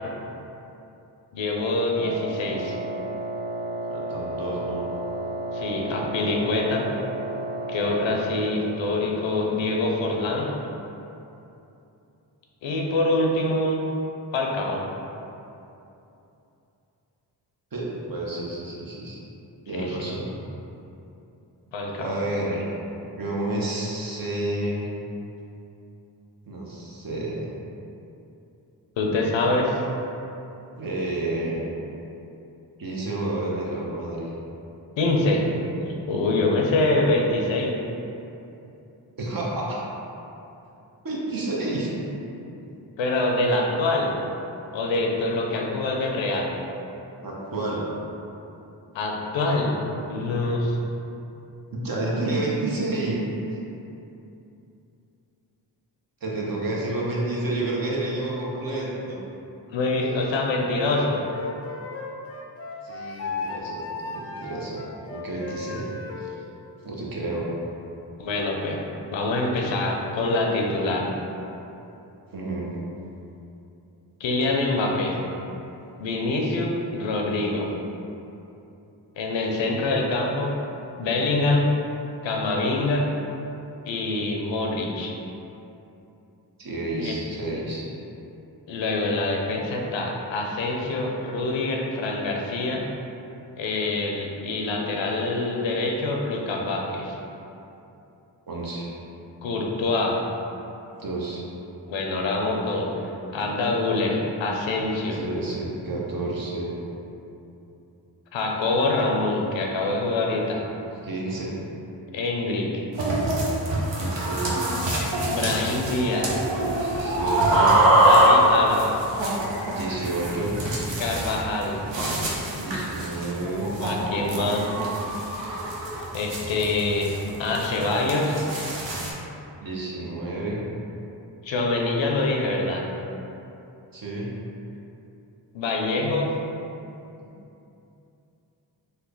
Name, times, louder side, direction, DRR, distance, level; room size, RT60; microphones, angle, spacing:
voice 1, 1.3-2.8 5.5-6.9 7.7-10.5 12.6-13.9 14.3-14.8 19.7-19.9 21.7-22.1 29.0-29.8 35.0-35.4 35.9-37.8 43.0-44.1 44.7-46.5 48.9-49.8 50.1-50.8 59.7-61.2 68.2-68.8 69.1-71.1 74.2-75.2 76.0-77.7 79.2-80.6 81.0-81.8 82.2-83.1 83.9-85.2 87.0-87.2 88.7-92.8 93.6-97.2 99.4-100.2 101.9-105.2 108.3-110.6 112.1-112.7 115.3-116.4 118.0-119.0 121.0-121.8 123.8-124.7 126.1-127.1 127.4-128.4 131.4-132.8 135.5-136.4, left 2 dB, 85° left, 0 dB, 0.6 m, -25 dB
Wind instrument woodwind instrument, 2.0-8.6, right 1 dB, 30° right, 0.4 m, -32 dB
voice 2, 3.9-4.9 17.7-19.2 19.7-20.3 22.0-22.6 23.0-24.9 26.5-27.5 30.8-31.6 32.8-34.3 36.6-36.8 39.2-39.8 41.0-41.9 42.6-42.7 47.2-47.8 51.7-53.2 53.5-53.6 56.2-59.2 62.8-64.8 65.1-65.9 66.2-66.4 66.8-67.5 72.3-72.7 86.6-87.9 98.5-98.9 101.0-101.4 105.1-106.8 111.0-111.6 114.0-114.9 116.7-117.7 119.7-120.5 122.6-123.7 129.6-130.6 133.9-134.3, right 2 dB, 50° right, -4 dB, 0.9 m, -30 dB
Wind instrument woodwind instrument 2, 61.3-66.3, left 4 dB, 35° left, 0.4 m, -35 dB
sound 1, 113.0-129.1, right 1 dB, 75° right, 0.7 m, -24 dB
3.0 x 2.2 x 3.7 m, 2.8 s
cardioid pair, 40°, 44 cm